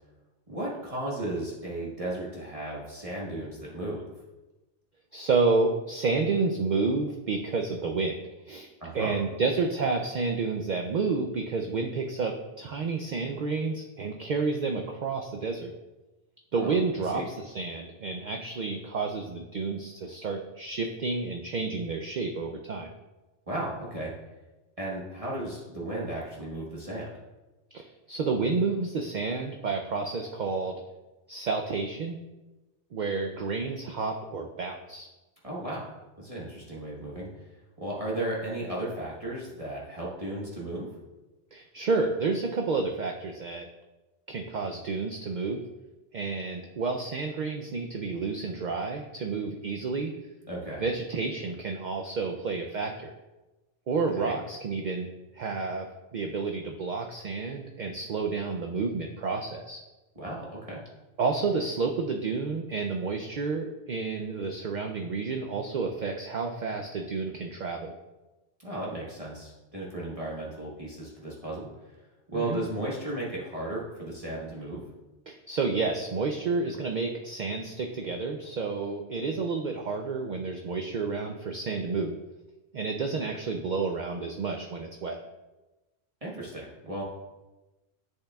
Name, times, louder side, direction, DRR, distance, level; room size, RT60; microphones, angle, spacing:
voice 1, 0.5-4.0 8.8-9.1 16.6-16.7 17.0-17.3 23.5-24.1 24.8-27.1 35.4-35.9 36.2-37.3 37.8-40.9 50.5-50.9 54.2-54.4 60.1-60.8 68.6-71.7 72.3-74.8 86.2-87.0, right 1 dB, 30° right, -5 dB, 1.2 m, -35 dB
voice 2, 5.1-8.2 8.5-8.7 8.9-15.7 16.5-22.9 27.7-30.8 31.3-32.2 32.9-35.1 41.5-43.7 44.3-45.6 46.1-50.1 50.8-53.1 53.9-55.1 55.3-59.8 61.2-67.9 72.3-72.6 75.3-82.1 82.7-85.2, right 4 dB, 55° right, 3 dB, 0.5 m, -30 dB
8.2 x 6.7 x 2.3 m, 1.1 s
omnidirectional pair, 1.2 m